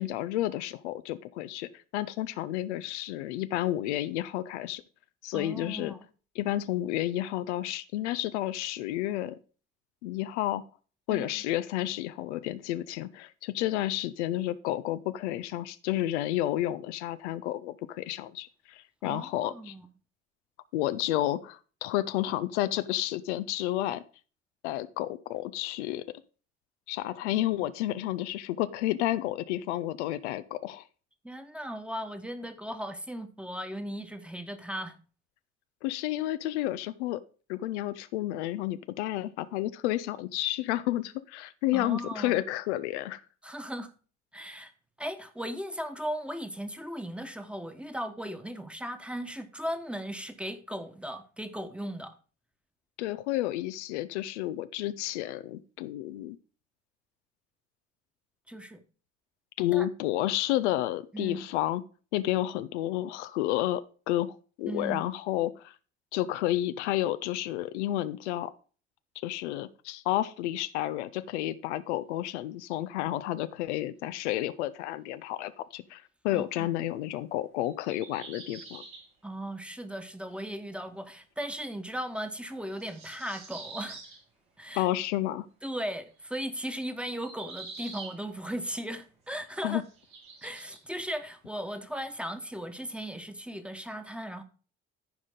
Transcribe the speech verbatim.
比较热的时候就不会去，但通常那个是一般五月一号开始，所以就是哦。一般从五月一号到十应该是到十月一号或者十月三十一号，我有点记不清。就这段时间，就是狗狗不可以上，就是人游泳的沙滩，狗狗不可以上去。然后哦。我就会通常在这个时间之外带狗狗去沙滩，因为我基本上就是如果可以带狗的地方，我都会带狗。天呐，哇，我觉得你的狗好幸福啊，有你一直陪着它。不是因为就是有时候如果你要出门，然后你不带的话，它就特别想去，然后就那个样子特别哦，可怜。哎，我印象中，我以前去露营的时候，我遇到过有那种沙滩是专门是给狗的，给狗用的。对，会有一些就是我之前读就是读那博士的地嗯方，那边有很多河跟湖，然嗯后就可以，它有就是英文叫就是 off leash area，就可以把狗狗绳子松开，然后它就可以在水里或者在岸边跑来跑去，会有专门有那种狗狗可以玩的地方。哦，是的，是的，我也遇到过，但是你知道吗？其实我有点怕狗，哦，是吗？对，所以其实一般有狗的地方我都不会去。哦，就是我，我突然想起，我之前也是去一个沙滩，然后。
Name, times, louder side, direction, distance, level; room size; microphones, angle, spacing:
voice 1, 0.0-4.8 5.2-6.0 6.4-9.4 10.0-10.6 11.1-19.7 20.7-24.0 24.6-26.0 26.9-30.8 35.8-37.2 37.5-43.2 53.0-56.4 59.6-61.8 62.1-65.7 66.1-68.5 69.2-78.8 84.8-85.5 89.6-89.8, left 14 dB, 75° left, 0.6 m, -31 dB
voice 2, 5.3-6.0 11.1-11.4 19.0-19.9 31.2-35.0 41.7-42.4 43.4-43.9 44.3-44.7 45.0-52.1 58.5-58.8 59.7-59.9 61.1-61.5 64.7-65.1 76.3-76.7 79.2-84.0 84.6-84.9 85.6-89.8 90.4-94.4, equal, 5° right, 1.3 m, -37 dB
sound 1, 77.7-79.1 80.3-80.4 82.7-84.2 86.2-86.3 87.0-88.3 89.5-90.8, right 4 dB, 75° right, 2.6 m, -45 dB
13.5 x 5.1 x 3.8 m
hypercardioid pair, 55°, 34 cm